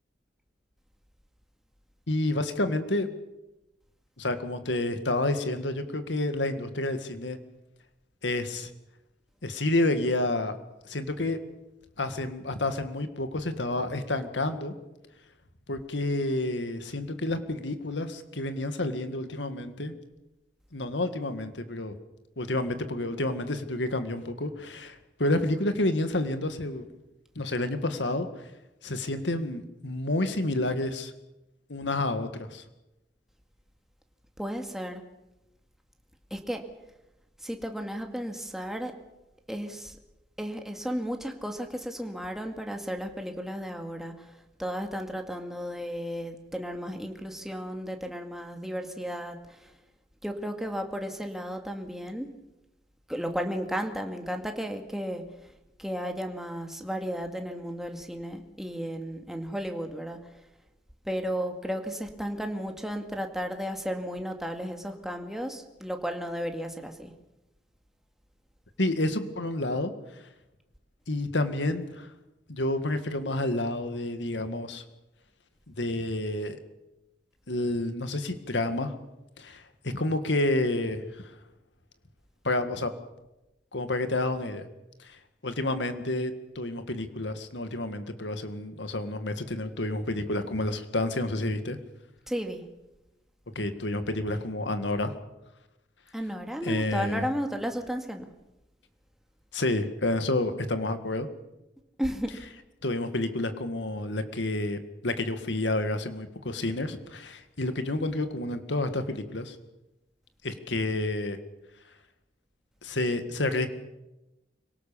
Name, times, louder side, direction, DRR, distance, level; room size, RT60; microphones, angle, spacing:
voice 1, 2.1-3.1 4.2-7.4 8.2-8.7 9.4-10.6 10.9-11.4 12.0-14.7 15.7-20.0 20.7-21.9 22.4-26.9 27.4-28.3 28.8-31.1 31.7-32.6 68.8-69.9 71.1-72.1 72.5-74.8 75.8-76.6 77.5-78.9 79.4-81.3 82.4-82.9 83.7-84.6 85.0-91.8 93.6-95.1 96.6-97.3 99.5-101.3 102.8-109.6 110.4-111.4 112.8-113.7, left 2 dB, 85° left, 9 dB, 1.9 m, -29 dB
voice 2, 34.4-35.0 36.3-36.6 37.4-38.9 39.5-40.0 40.4-44.1 44.6-49.4 50.2-52.3 53.1-55.2 55.8-60.2 61.1-67.1 92.3-92.6 96.1-98.2 102.0-102.3, equal, ahead, 4 dB, 2.2 m, -34 dB
25.5 x 18.0 x 7.0 m, 0.96 s
head